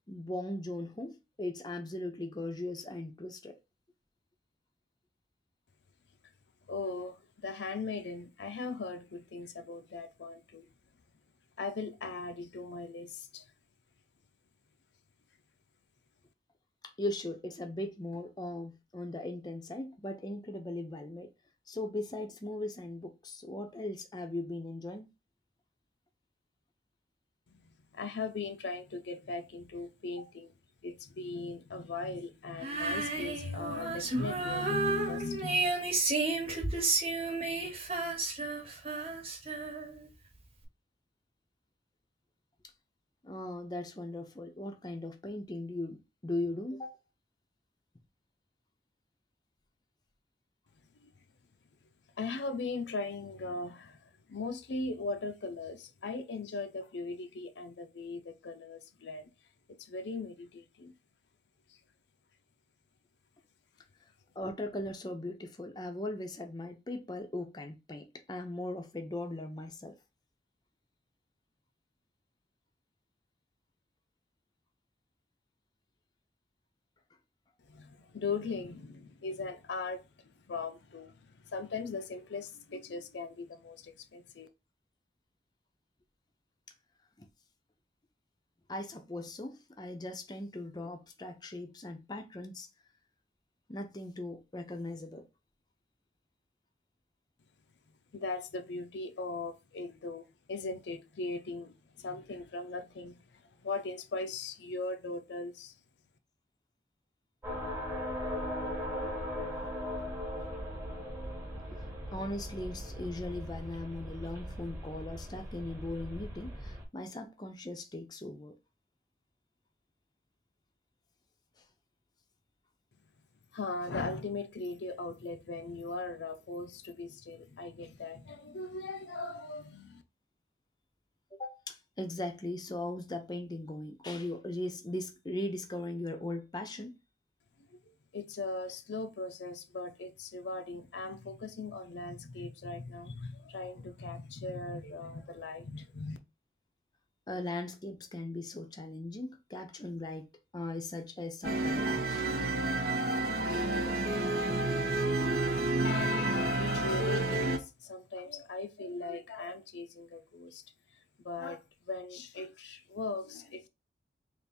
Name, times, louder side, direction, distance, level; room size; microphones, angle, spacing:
voice 1, 0.1-3.6 16.8-21.3 21.7-25.1 43.2-47.0 64.4-69.9 87.2-87.3 88.7-92.7 93.7-95.2 111.7-111.9 112.1-118.5 131.3-136.9 147.3-150.3 150.5-152.3, left 1 dB, 25° left, 0.5 m, -39 dB
voice 2, 6.7-10.7 11.6-13.5 27.9-30.5 30.8-35.7 51.0-51.1 52.2-59.3 59.8-60.9 61.7-61.8 77.7-84.5 98.1-105.7 123.5-130.0 137.9-146.2 155.8-160.6 161.2-163.7, left 3 dB, 85° left, 0.5 m, -39 dB
Female singing, 32.6-40.1, right 3 dB, 35° right, 1.0 m, -32 dB
sound 1, 107.4-116.8, equal, 10° right, 1.1 m, -39 dB
sound 2, 151.4-157.6, right 2 dB, 60° right, 0.7 m, -30 dB
3.5 x 2.5 x 4.1 m
head